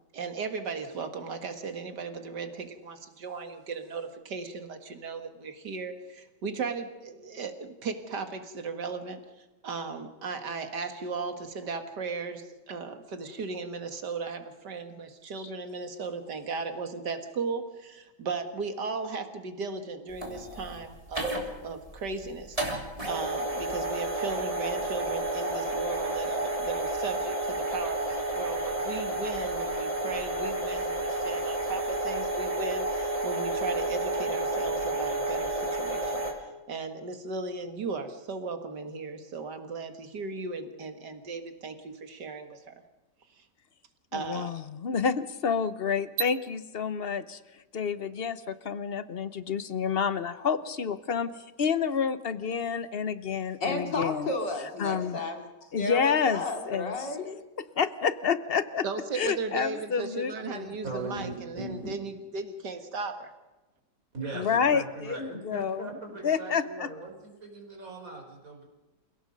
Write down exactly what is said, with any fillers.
And everybody's welcome. Like I said, anybody with a red ticket wants to join, you'll get a notification, let you know that we're here. We try to pick topics that are relevant. Um, I, I ask you all to send out prayers uh, for the shooting in Minnesota. I have a friend who has children in Minnesota. Thank God it wasn't that school. But we all have to be diligent during this time of, of craziness uh, because we have children, grandchildren in this world that are, that are subject to the power of this world. But we win when we pray. We win when we stand on top of things. We win when we try to educate ourselves about a better situation. And Miz Lillian, you are so welcome in here. So I'm glad to hear you. And, and, and David, thank you for sharing with her. Uh, oh, that's so great. Thank you so much, David, yes, for coming up and introducing your mom, and I hope she will come in the room again and again and, and again. talk to us next um, time. Yes. Right? Don't sit with her, David, until she learn how to use the mic, and then, then, you, then you can't stop her. Yeah, right, there you go. Once you figure it all out, just don't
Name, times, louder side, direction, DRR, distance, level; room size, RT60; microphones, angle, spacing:
voice 1, 0.1-9.2 9.6-21.3 21.6-36.2 36.7-42.7 43.4-43.5 44.1-44.5 58.8-63.3, right 4 dB, 70° right, 8 dB, 2.4 m, -36 dB
sound 1, 20.1-36.3, right 2 dB, 20° right, 3.5 m, -31 dB
voice 2, 44.1-47.4 47.7-51.3 51.6-54.3 54.8-55.2 55.7-57.1 57.8-58.8 59.1-60.7 64.3-65.9 66.2-66.9, left 6 dB, 45° left, 14 dB, 0.8 m, -29 dB
voice 3, 53.6-57.4, left 2 dB, 80° left, 5 dB, 3.3 m, -33 dB
voice 4, 60.8-61.9 64.1-68.6, right 2 dB, 50° right, 2 dB, 4.5 m, -39 dB
29.0 x 17.0 x 5.3 m, 1.1 s
omnidirectional pair, 1.9 m